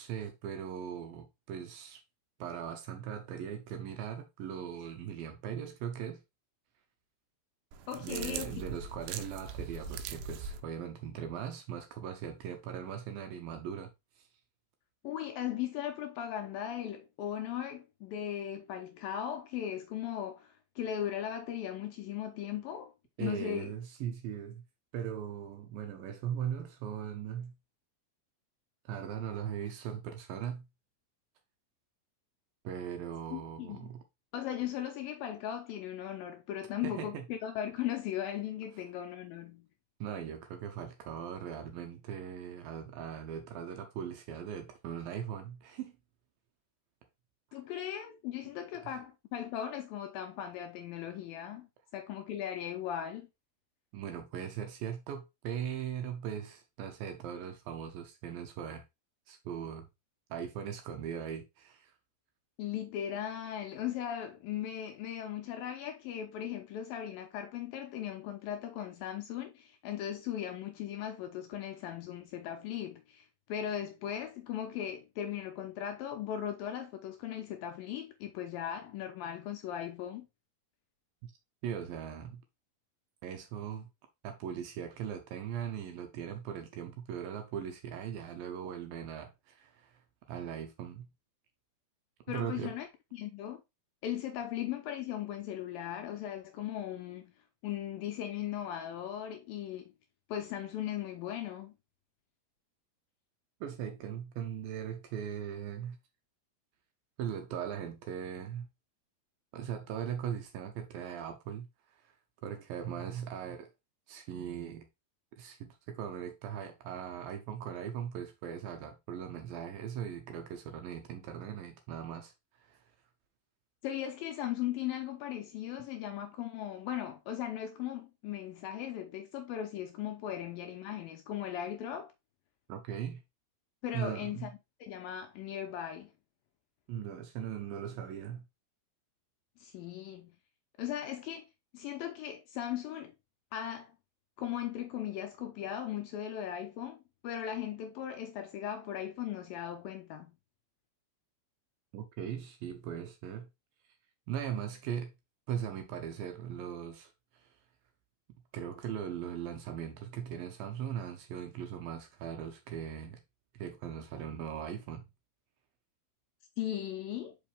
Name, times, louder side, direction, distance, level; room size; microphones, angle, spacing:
voice 1, 0.0-2.0 2.4-6.2 8.0-13.9 23.2-24.6 24.9-27.5 28.9-30.7 32.6-34.0 36.8-37.1 40.0-45.9 53.9-58.8 59.3-59.9 60.3-61.9 81.6-82.4 83.2-83.9 84.2-90.0 90.3-91.1 92.3-92.7 103.6-106.0 107.2-108.7 109.5-111.7 112.0-112.1 112.4-113.7 114.1-114.8 115.4-122.3 122.6-122.8 132.7-133.2 133.9-134.5 136.9-138.4 151.9-153.5 154.3-155.1 155.5-157.1 157.4-157.5 158.5-163.2 163.5-165.1, right 9 dB, 75° right, 2.4 m, -39 dB
sound 1, 7.7-10.6, right 5 dB, 90° right, 2.9 m, -41 dB
voice 2, 7.9-8.6 15.0-22.9 23.2-23.7 33.3-33.9 34.3-39.7 47.5-51.7 51.9-53.3 62.6-80.3 92.3-92.9 93.1-93.6 94.0-97.3 97.6-99.9 100.3-101.8 123.8-132.1 133.8-136.1 139.6-140.4 140.8-141.5 141.7-143.1 143.5-144.0 144.4-147.0 147.2-150.4 166.6-167.4, left 10 dB, 80° left, 2.1 m, -38 dB
5.6 x 5.4 x 3.4 m
omnidirectional pair, 4.7 m